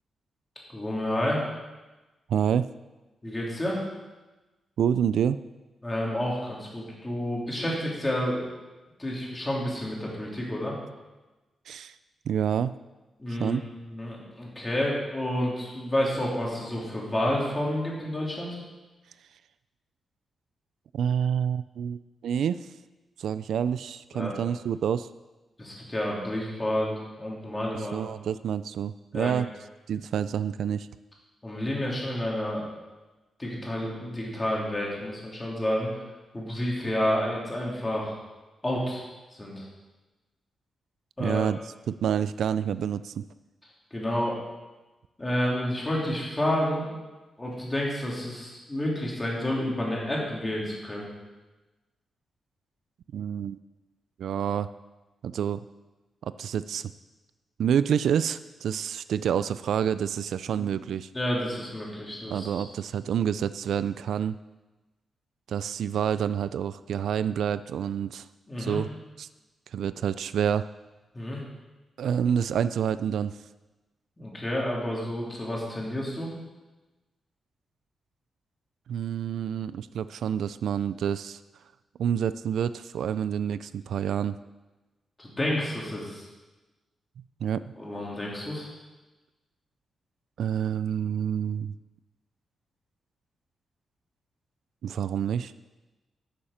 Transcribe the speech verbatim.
Romeo, hi, Hi, wie geht's dir? gut und dir? Ähm, auch ganz gut. Du beschäftigst ja dich schon ein bisschen mit der Politik, oder? Ja, schon. Mm, okay. Und weißt du auch, was es so für Wahlformen gibt in Deutschland? Ähm, nee, sage ich ehrlich, ich kenne mich da nicht so gut aus. Es gibt ja Briefwahl und normale Ach Wahl. so, das meinst du. Ja, Ähm, die zwei Sachen kenne ich. und wir leben ja schon in einer digital, digitalen Welt, muss man schon sagen, wo Briefe ja jetzt einfach out sind. Äh, Ja, das wird man eigentlich gar nicht mehr benutzen. genau. Ähm, ich wollte dich fragen, ob du denkst, dass es möglich sein soll, über eine App wählen zu können. Hm, ja, also, ob das jetzt möglich ist, das steht ja außer Frage, das ist ja schon möglich. Ja, das ist möglich. Aber ob Das, das halt umgesetzt werden kann, dass die Wahl dann halt auch geheim bleibt und mhm, so, wird halt schwer. mhm. Ähm, das einzuhalten dann. Okay, aber so zu was tendierst du? Hm, ich glaube schon, dass man das umsetzen wird, vor allem in den nächsten paar Jahren. Du denkst, es ist. Ja. Warum denkst du es? Ähm, warum nicht?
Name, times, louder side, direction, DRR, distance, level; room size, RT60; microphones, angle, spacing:
voice 1, 0.7-1.4 3.2-3.9 5.8-8.5 9.0-10.8 13.2-18.6 24.1-24.4 25.6-28.0 29.1-29.3 31.4-32.7 33.4-35.9 36.3-38.2 38.6-39.0 39.3-39.7 41.2-41.5 43.9-44.4 45.2-46.9 47.4-51.1 61.1-62.7 68.5-68.8 71.1-71.4 74.2-76.3 85.2-86.3 87.8-88.7, left 1 dB, 15° left, -4 dB, 3.0 m, -30 dB
voice 2, 2.3-2.7 4.8-5.4 11.7-12.0 12.3-12.7 13.3-13.6 20.9-22.6 23.2-25.1 27.7-29.5 29.9-30.9 41.2-43.2 53.1-53.6 54.2-54.7 55.2-55.6 56.2-56.9 57.6-61.1 62.3-64.4 65.5-68.3 68.6-68.9 69.2-69.3 69.7-70.7 72.0-73.4 78.9-81.4 82.0-84.4 87.4-87.7 90.4-91.7 94.8-95.5, right 8 dB, 75° right, 14 dB, 0.3 m, -28 dB
11.5 x 7.1 x 7.3 m, 1.1 s
wide cardioid pair, 165°, 0 cm